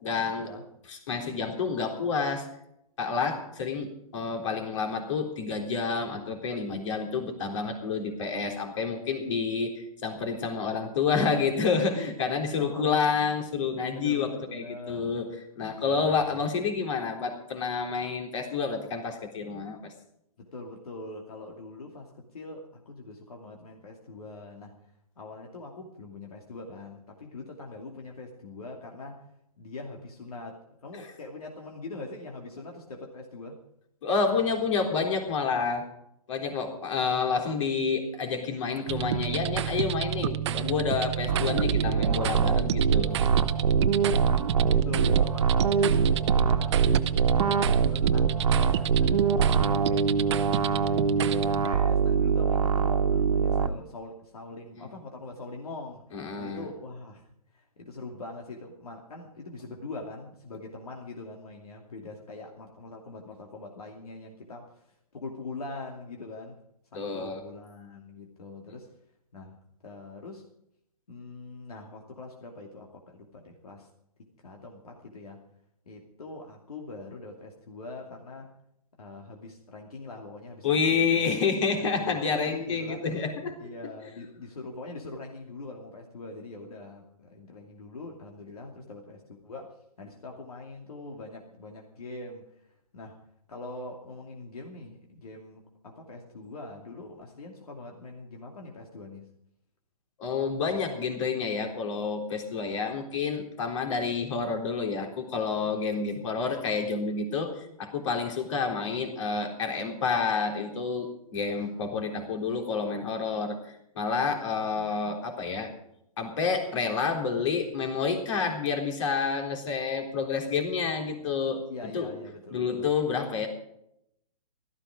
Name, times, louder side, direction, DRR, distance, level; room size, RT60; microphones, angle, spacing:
voice 1, 0.0-0.5 0.9-2.5 3.0-15.3 15.6-19.9 34.0-35.9 36.3-43.2 54.8-54.9 56.1-56.7 66.9-67.4 80.6-83.6 100.2-115.7 116.2-121.6 121.9-122.1 122.5-123.5, left 5 dB, 50° left, 4 dB, 3.8 m, -29 dB
voice 2, 12.6-13.3 13.7-15.2 15.7-16.4 20.4-24.7 25.2-29.3 29.6-33.6 44.1-56.0 56.4-64.7 65.1-66.5 66.9-68.9 69.3-69.6 69.8-70.4 71.1-73.9 74.4-75.4 75.9-78.5 79.0-81.3 81.7-83.1 83.6-92.5 92.9-93.2 93.5-99.3 114.5-115.2 121.7-122.9, left 2 dB, 70° left, 1 dB, 2.7 m, -43 dB
sound 1, 38.9-51.7, right 11 dB, 45° right, 0.9 m, -30 dB
sound 2, 41.3-53.7, right 6 dB, 75° right, 1.4 m, -24 dB
16.5 x 14.0 x 5.1 m, 0.77 s
hypercardioid pair, 130°, 20 cm